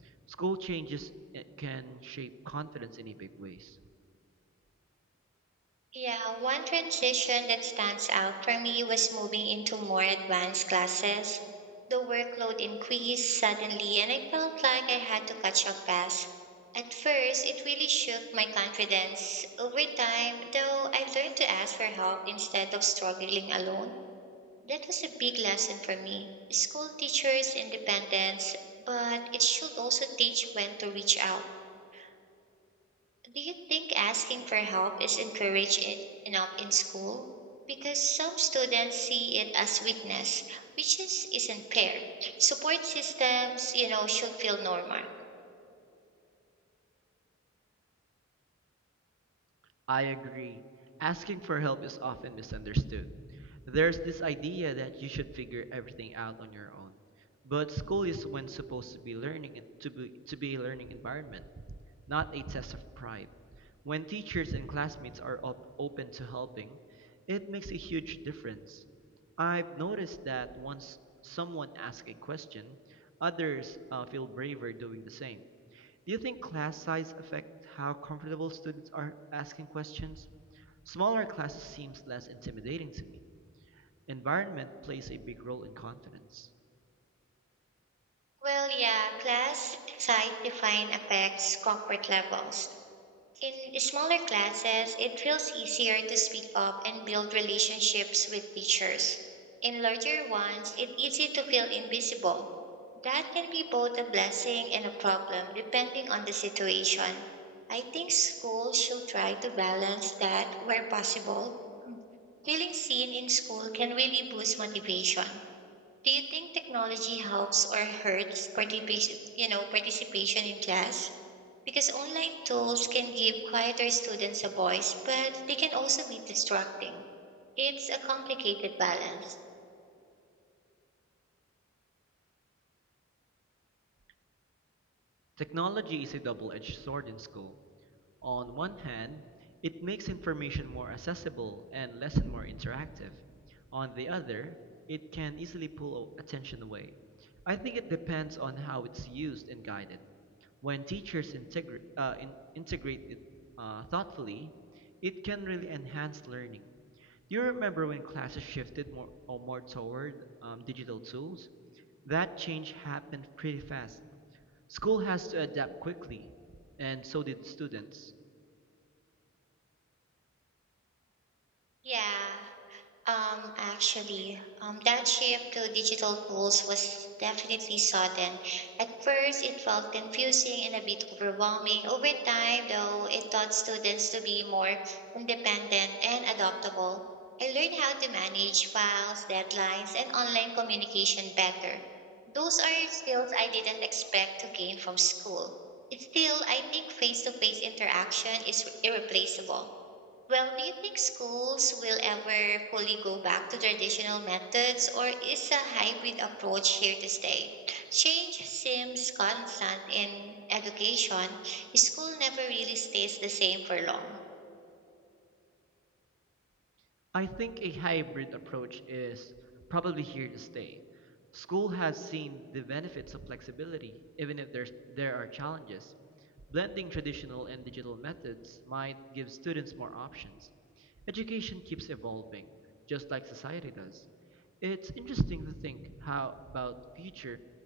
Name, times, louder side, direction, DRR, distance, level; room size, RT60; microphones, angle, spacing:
voice 1, 0.3-3.8 49.9-50.6 51.0-53.1 53.4-56.9 57.4-61.4 62.1-63.3 63.8-68.8 69.4-71.0 71.2-72.8 73.2-75.4 75.7-80.2 80.9-83.2 84.1-86.5 135.4-137.5 138.2-139.2 139.6-143.1 143.7-144.6 144.9-146.9 147.5-150.0 150.6-153.2 153.6-154.5 155.0-156.7 157.0-161.5 162.0-164.0 164.7-166.3 166.8-168.1 217.1-219.3 219.7-220.8 221.3-225.9 226.5-230.4 231.1-232.5 232.9-234.0 234.6-237.4, right 4 dB, 80° right, 16 dB, 0.8 m, -36 dB
voice 2, 5.9-11.4 11.9-16.3 16.7-23.9 24.6-28.6 28.9-31.4 31.9-32.1 33.2-36.0 36.2-37.3 37.7-45.1 88.4-92.7 93.4-99.2 99.6-102.5 103.0-107.2 107.7-111.5 111.9-112.0 112.4-115.4 116.0-121.1 121.7-127.0 127.6-129.4 171.8-187.0 187.4-191.8 192.3-195.5 195.9-199.7 200.3-214.2, right 5 dB, 35° right, 9 dB, 1.6 m, -30 dB
30.0 x 17.5 x 6.6 m, 2.6 s
head